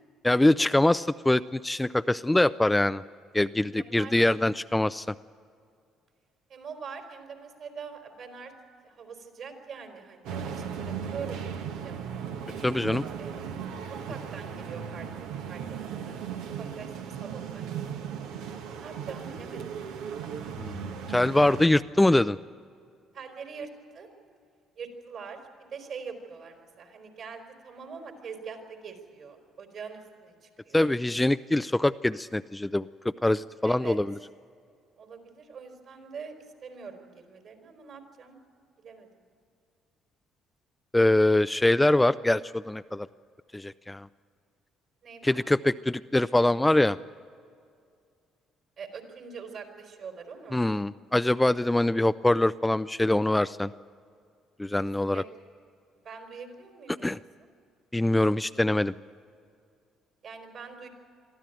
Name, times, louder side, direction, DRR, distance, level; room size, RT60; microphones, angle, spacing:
voice 1, 0.2-3.0 3.3-5.1 12.6-13.0 20.6-22.4 30.7-32.9 33.2-34.1 40.9-43.1 43.5-44.1 45.2-47.0 50.5-53.7 54.6-55.2 57.0-57.2 57.9-58.9, left 1 dB, 10° left, 13 dB, 0.4 m, -24 dB
voice 2, 3.7-4.3 6.5-8.5 8.8-11.5 11.8-12.2 13.2-15.6 15.9-18.0 18.8-20.1 23.1-24.1 24.8-30.9 33.6-34.0 35.0-36.4 36.6-38.4 38.8-39.2 45.0-45.4 48.8-50.6 55.1-55.2 56.0-57.1 57.4-57.5 60.2-60.9, right 5 dB, 60° right, 4 dB, 4.0 m, -43 dB
sound 1, 10.2-21.6, right 7 dB, 80° right, 1.2 m, -37 dB
23.5 x 13.5 x 9.1 m, 2.3 s
hypercardioid pair, 65°, 0 cm